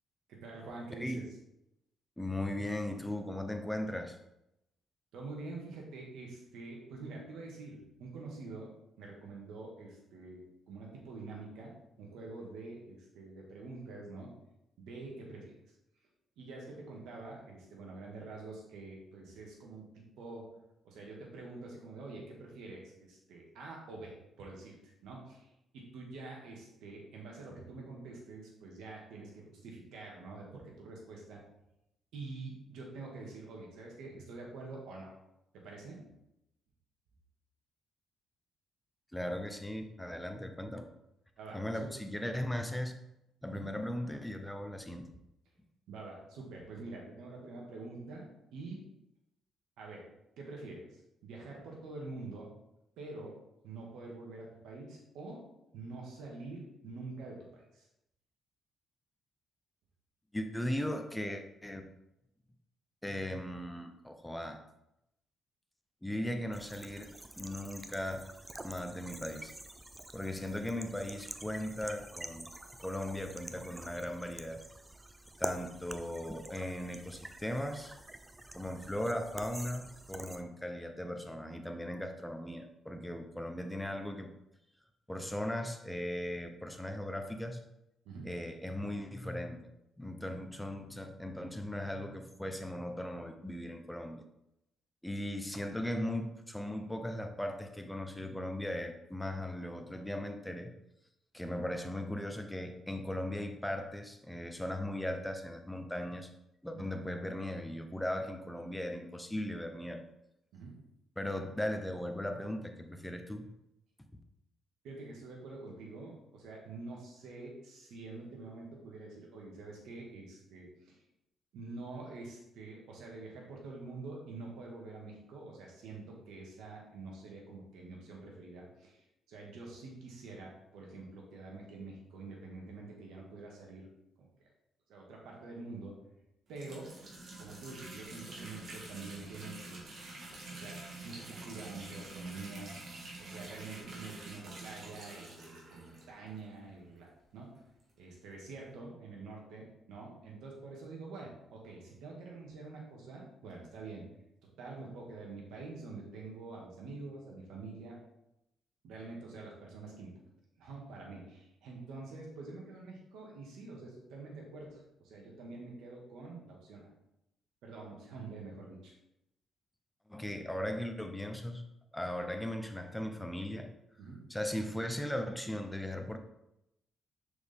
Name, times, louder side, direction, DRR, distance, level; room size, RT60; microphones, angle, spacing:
voice 1, 0.4-1.2 5.1-8.7 9.0-10.4 10.7-14.3 14.8-15.5 16.4-20.5 20.8-25.5 25.7-31.4 32.1-35.1 35.6-36.1 41.4-41.9 43.5-43.7 45.9-48.8 49.8-50.1 50.4-52.5 53.0-53.4 53.6-55.5 55.7-57.9 88.1-88.3 106.7-106.9 110.5-110.7 114.8-121.0 121.5-133.9 134.2-134.3 134.9-135.9 136.5-136.9 137.4-139.9 140.5-142.7 143.2-147.6 148.0-154.1 154.6-158.0 158.8-160.1 160.6-166.9 167.6-168.9 174.0-174.2, right 3 dB, 85° right, -1 dB, 1.8 m, -46 dB
voice 2, 2.2-4.2 39.1-40.9 41.5-42.9 43.4-45.1 60.3-61.8 63.0-64.6 66.0-68.2 68.6-69.5 70.1-72.5 72.8-74.6 75.4-78.0 78.5-84.3 85.1-87.6 88.2-89.6 90.0-94.2 95.0-100.7 101.3-106.3 106.6-110.0 111.2-113.5 114.1-114.2 170.1-171.6 171.9-173.7 174.3-176.2, left 1 dB, 5° left, 5 dB, 0.8 m, -38 dB
sound 1, 66.5-80.4, right 1 dB, 15° right, 0.5 m, -47 dB
sound 2, 136.5-146.6 147.2-147.3 147.6-147.7 148.7-148.8, right 2 dB, 60° right, 1.9 m, -47 dB
6.3 x 5.0 x 3.6 m, 0.86 s
cardioid pair, 90°, 0 cm